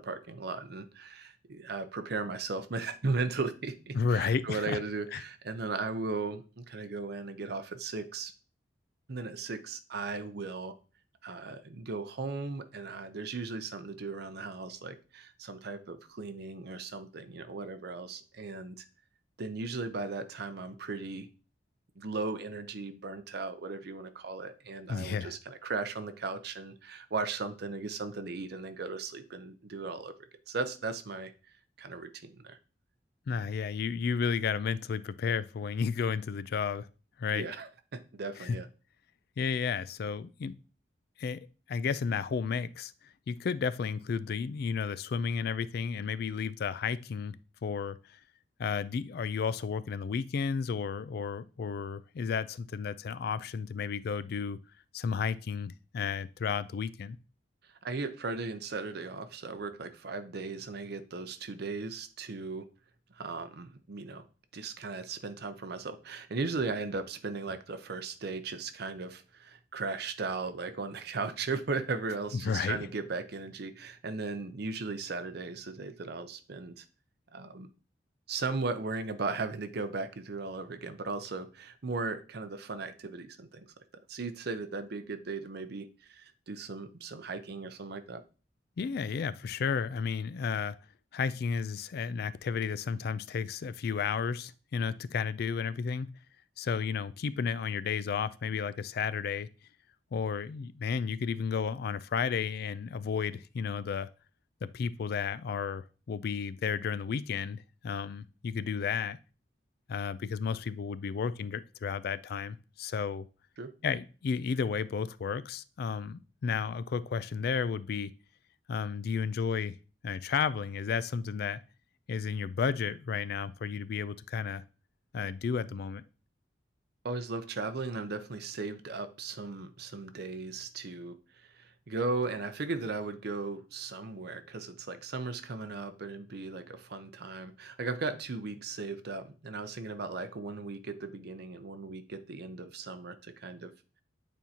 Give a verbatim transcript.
parking lot and uh, prepare myself mentally Right. for what I got to do. And then I will kind of go in and get off at six. And then at six, I will uh, go home, and I, there's usually something to do around the house, like some type of cleaning or something, you know, whatever else. And then usually by that time, I'm pretty low energy, burnt out, whatever you want to call it. And I will Yeah. just kind of crash on the couch and watch something and get something to eat and then go to sleep and do it all over again. So that's that's my kind of routine there. Nah, yeah, you you really gotta mentally prepare for when you go into the job, right? Yeah, definitely. Yeah. Yeah, yeah. So, you, it, I guess in that whole mix, you could definitely include the you know the swimming and everything, and maybe leave the hiking for. Uh, do, are you also working in the weekends, or or or is that something that's an option to maybe go do some hiking uh, throughout the weekend? I get Friday and Saturday off, so I work like five days, and I get those two days to, um, you know, just kind of spend time for myself. And usually, I end up spending like the first day just kind of crashed out, like on the couch or whatever else, just trying to Right. get back energy. And then usually Saturday is the day that I'll spend. Um, Somewhat worrying about having to go back and do it all over again, but also more kind of the fun activities and things like that. So you'd say that that'd be a good day to maybe do some some hiking or something like that? Yeah, yeah, for sure. I mean, uh, hiking is an activity that sometimes takes a few hours, you know, to kind of do and everything. So, you know, keeping it on your days off, maybe like a Saturday, or y- man, you could even go on a Friday and avoid, you know, the the people that are will be there during the weekend. Um, you could do that uh, because most people would be working dur- throughout that time. So, Sure. yeah, e- either way, both works. Um, now, a quick question there would be, um, do you enjoy uh, traveling? Is that something that is in your budget right now for you to be able to kind of uh, do at the moment? Always love traveling, and I've definitely saved up some some days to go, and I figured that I would go somewhere because it's like summer's coming up and it'd be like a fun time. Like I've got two weeks saved up, and I was thinking about like one week at the beginning and one week at the end of summer to kind of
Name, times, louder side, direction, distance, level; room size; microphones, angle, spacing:
voice 1, 0.0-8.3 9.1-10.7 11.2-18.9 19.4-21.3 22.0-30.1 30.5-31.3 31.8-32.6 37.3-38.7 57.8-62.6 63.1-64.2 64.5-76.8 77.3-77.7 78.3-83.7 84.1-88.2 113.6-113.7 127.0-131.2 131.4-143.7, right 3 dB, 60° right, 0.7 m, -37 dB
voice 2, 3.9-4.8 5.1-5.2 24.9-25.4 33.3-36.9 37.2-37.5 38.4-38.6 39.4-40.6 41.2-42.9 43.3-48.2 48.6-54.6 54.9-57.2 72.4-72.9 88.8-90.8 91.1-96.1 96.6-99.5 100.1-104.1 104.6-109.2 109.9-113.3 113.8-118.1 118.7-119.7 120.0-121.6 122.1-124.6 125.1-126.0, left 6 dB, 60° left, 0.3 m, -32 dB
9.1 x 4.5 x 2.8 m
head